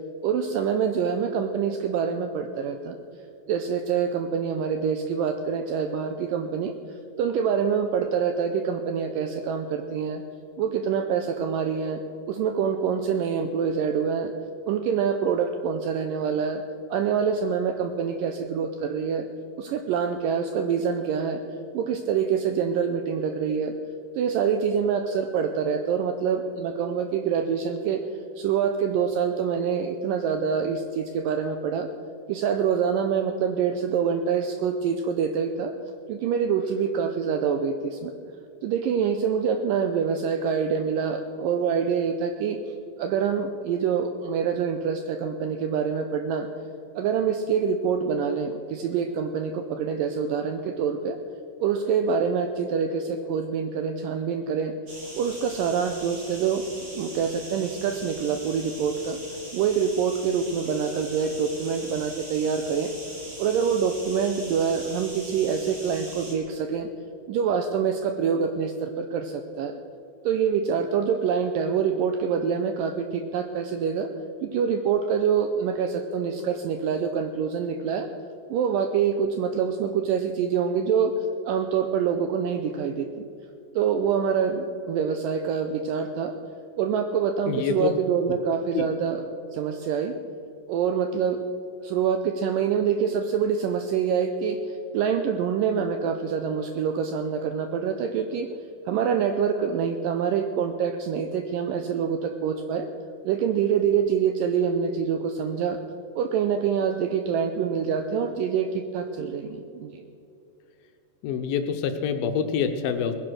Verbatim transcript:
और उस समय में जो है मैं कंपनीज़ के बारे में पढ़ता रहता। जैसे चाहे कंपनी हमारे देश की बात करें, चाहे बाहर की कंपनी, तो उनके बारे में मैं पढ़ता रहता है कि कंपनियाँ कैसे काम करती हैं, वो कितना पैसा कमा रही हैं, उसमें कौन-कौन से नए एम्प्लॉइज़ ऐड हुए हैं, उनकी नया प्रोडक्ट कौन-सा रहने वाला है, आने वाले समय में कंपनी कैसे ग्रोथ कर रही है, उसके प्लान क्या है, उसका विज़न क्या है, वो किस तरीके से जनरल मीटिंग रख रही है। तो ये सारी चीज़ें मैं अक्सर पढ़ता रहता हूँ और मतलब मैं कहूँगा कि ग्रेजुएशन के शुरुआत के दो साल तो मैंने इतना ज़्यादा इस चीज़ के बारे में पढ़ा कि शायद रोज़ाना मैं मतलब डेढ़ से दो घंटा इसको चीज़ को देता ही था, क्योंकि मेरी रुचि भी काफ़ी ज़्यादा हो गई थी इसमें। तो देखिए यहीं से मुझे अपना व्यवसाय का आइडिया मिला और वो आइडिया ये था कि अगर हम ये जो मेरा जो इंटरेस्ट है कंपनी के बारे में पढ़ना, अगर हम इसकी एक रिपोर्ट बना लें, किसी भी एक कंपनी को पकड़ें जैसे उदाहरण के तौर पे, और उसके बारे में अच्छी तरीके से खोजबीन करें, छानबीन करें और उसका सारा जो उसके जो कह सकते हैं निष्कर्ष निकला पूरी रिपोर्ट का, वो एक रिपोर्ट के रूप में बनाकर जो है एक डॉक्यूमेंट बना के तैयार करें। और अगर वो डॉक्यूमेंट जो है हम किसी ऐसे क्लाइंट को देख सकें जो वास्तव में इसका प्रयोग अपने स्तर पर कर सकता है, तो ये विचार था। और जो क्लाइंट है वो रिपोर्ट के बदले हमें काफ़ी ठीक-ठाक पैसे देगा, क्योंकि वो रिपोर्ट का जो मैं कह सकता हूँ निष्कर्ष निकला है, जो कन्क्लूज़न निकला है, वो वाक़ई कुछ मतलब उसमें कुछ ऐसी चीज़ें होंगी जो आम तौर पर लोगों को नहीं दिखाई देती। तो वो हमारा व्यवसाय का विचार था और मैं आपको बताऊँ कि ये तो शुरुआती दौर में काफ़ी जी, ज़्यादा समस्या आई और मतलब शुरुआत के छह महीने में देखिए सबसे बड़ी समस्या ये आई कि क्लाइंट ढूँढने में हमें काफ़ी ज़्यादा मुश्किलों का सामना करना पड़ रहा था, क्योंकि हमारा नेटवर्क नहीं था, हमारे कॉन्टैक्ट्स नहीं थे कि हम ऐसे लोगों तक पहुँच पाएँ। लेकिन धीरे-धीरे चीज़ें चली, हमने चीज़ों को समझा और कहीं न कहीं आज देखिए क्लाइंट भी मिल जाते हैं और चीज़ें ठीक-ठाक चल रही हैं। जी। ये तो सच में बहुत ही अच्छा व्यव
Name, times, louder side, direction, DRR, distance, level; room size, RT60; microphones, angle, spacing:
voice 1, 0.2-3.0 3.5-6.7 7.2-10.2 10.6-12.0 12.3-14.3 14.7-16.6 16.9-19.3 19.6-21.4 21.7-23.7 24.2-28.0 28.4-31.9 32.3-35.7 36.1-38.1 38.6-42.6 43.0-46.5 47.0-51.2 51.6-54.7 55.2-56.6 56.9-59.2 59.5-62.9 63.4-66.9 67.3-69.7 70.2-74.1 74.4-78.1 78.5-83.2 83.8-86.3 86.8-89.2 89.5-90.2 90.7-91.4 91.8-98.5 98.9-102.9 103.2-105.8 106.2-110.0, right 7 dB, 85° right, 7 dB, 2.0 m, -26 dB
sound 1, 54.9-66.4, right 1 dB, 30° right, 3.0 m, -41 dB
voice 2, 87.5-87.9 88.7-88.9 111.2-113.1, left 7 dB, 75° left, 7 dB, 2.4 m, -26 dB
19.0 x 10.5 x 6.3 m, 2.6 s
omnidirectional pair, 4.6 m